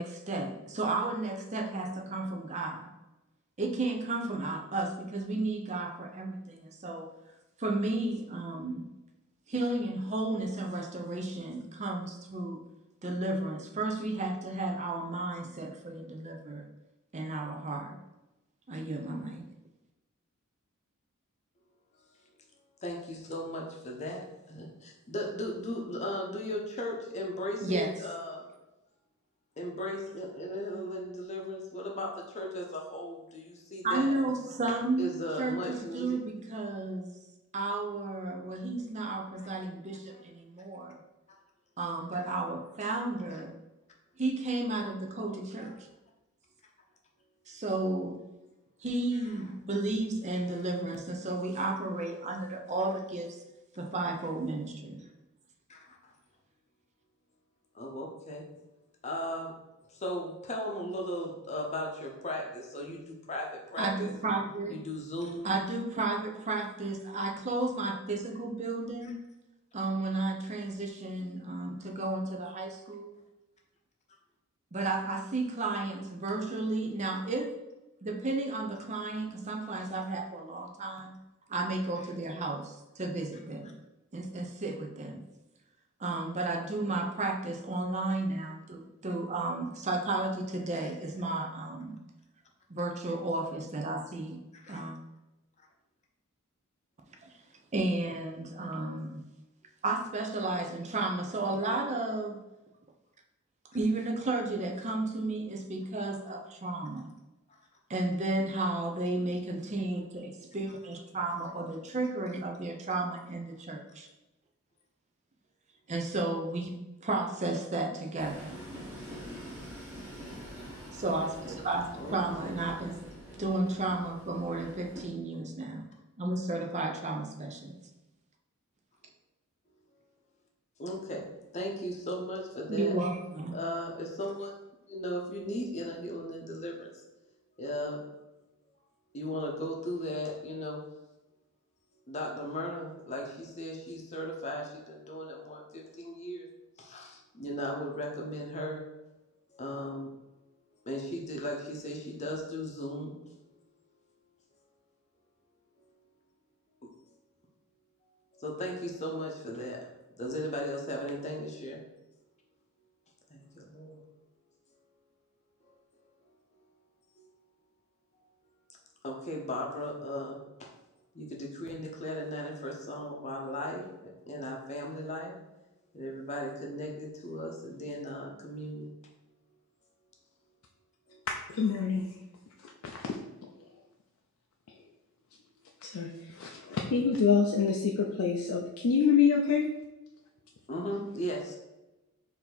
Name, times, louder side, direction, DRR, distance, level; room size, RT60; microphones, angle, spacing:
voice 1, 0.0-2.9 3.6-7.1 7.6-8.8 9.5-12.6 13.0-16.7 17.1-18.0 18.7-19.5 27.6-27.9 33.8-35.1 35.4-37.2 37.5-41.0 41.8-43.5 44.2-45.9 47.5-48.2 48.8-53.4 53.8-55.0 63.8-64.8 65.4-69.2 69.7-73.2 74.7-77.6 78.0-81.2 81.5-83.7 84.1-85.2 86.0-92.0 92.7-95.0 97.2-97.3 97.7-99.3 99.8-102.4 103.7-107.1 107.9-114.1 115.9-118.6 120.9-125.9 126.2-127.8 132.7-133.6, right 2 dB, 35° right, 3 dB, 0.6 m, -33 dB
voice 2, 22.8-28.5 29.6-34.1 35.0-36.2 39.4-39.5 40.1-40.2 45.7-45.8 55.7-56.1 57.7-58.5 59.0-59.5 59.9-64.1 64.7-65.6 69.0-69.1 94.6-94.8 121.9-122.5 130.8-131.3 131.5-133.0 133.5-134.6 134.9-136.9 137.6-138.1 139.1-140.8 142.1-146.5 146.8-148.8 149.5-150.1 150.9-153.1 158.4-161.8 163.3-164.0 167.2-167.3 169.0-170.7 171.1-175.3 175.9-178.9 181.1-181.2 190.7-191.6, equal, 30° left, 0 dB, 0.8 m, -37 dB
Train, 118.2-125.0, equal, 10° right, 1.3 m, -45 dB
voice 3, 181.5-182.1 182.6-183.1 185.8-189.7, left 6 dB, 85° left, 1 dB, 0.4 m, -27 dB
4.5 x 2.8 x 4.0 m, 1.0 s
head